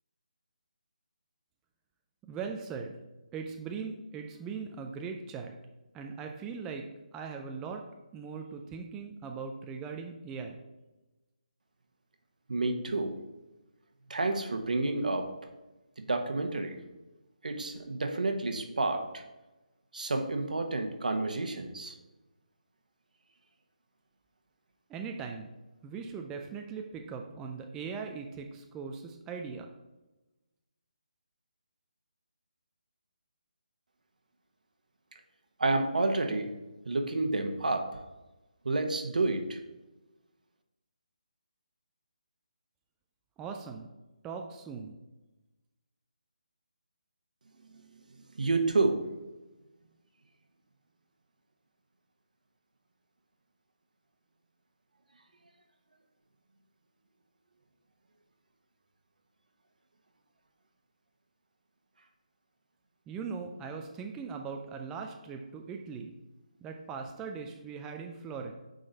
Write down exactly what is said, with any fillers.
Well said. It's been it's been a great chat, and I feel like I have a lot more to thinking about regarding A I. Me too. Thanks for bringing up the documentary. It's definitely sparked some important conversations. Anytime, we should definitely pick up on the A I ethics courses idea. I am already looking them up. Let's do it. Awesome. Talk soon. You too. You know, I was thinking about our last trip to Italy, that pasta dish we had in Florence.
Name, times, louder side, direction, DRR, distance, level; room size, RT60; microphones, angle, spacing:
voice 1, 2.2-3.0 3.3-5.5 5.9-6.8 7.1-7.8 8.1-10.6 24.9-25.5 25.8-29.7 43.4-43.9 44.2-45.0 63.1-66.1 66.6-68.5, right 5 dB, 10° right, 3 dB, 0.4 m, -40 dB
voice 2, 12.5-13.1 14.1-15.3 16.0-16.8 17.4-19.2 19.9-21.9 35.6-36.5 36.9-37.9 38.6-39.6 48.3-49.1, right 2 dB, 75° right, 5 dB, 1.2 m, -29 dB
9.1 x 3.9 x 4.1 m, 1.1 s
figure-of-eight pair, 160°, 4 cm